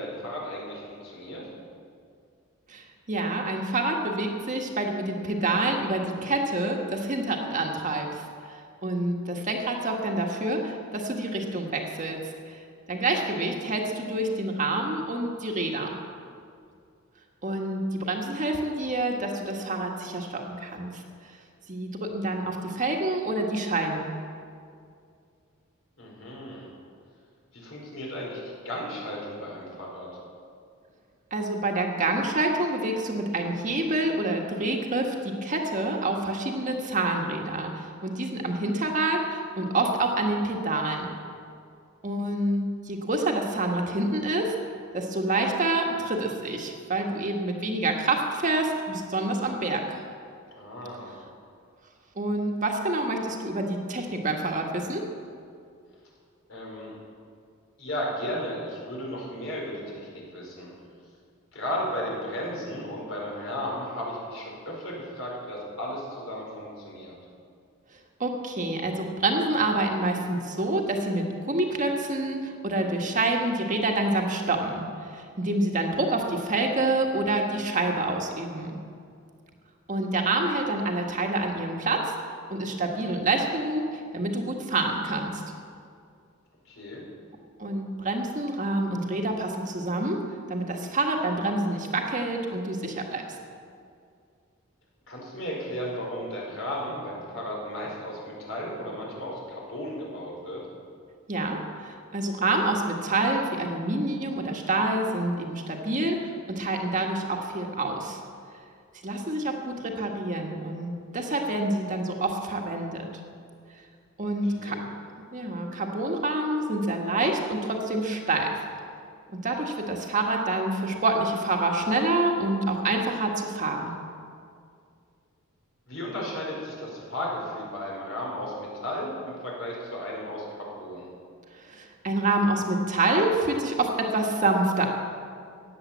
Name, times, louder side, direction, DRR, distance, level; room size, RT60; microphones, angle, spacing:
voice 1, 0.0-1.5 26.0-26.7 27.5-28.4 28.6-30.1 50.6-51.2 56.5-56.9 57.8-60.7 61.5-67.1 86.6-87.0 95.1-100.6 114.4-114.8 125.9-131.1, equal, 65° left, -3 dB, 4.6 m, -34 dB
voice 2, 2.7-8.2 8.8-12.2 12.5-12.6 12.9-16.0 17.4-21.0 21.7-24.1 31.3-41.1 42.0-44.5 44.9-50.0 52.1-55.0 68.2-74.8 75.1-78.7 79.9-82.1 82.5-85.4 87.6-90.2 90.5-93.2 101.3-106.2 106.5-108.2 109.0-113.1 114.2-114.8 115.3-118.5 119.3-123.9 131.5-134.9, right 2 dB, 40° right, 2 dB, 1.6 m, -27 dB
15.5 x 9.9 x 7.4 m, 2.3 s
head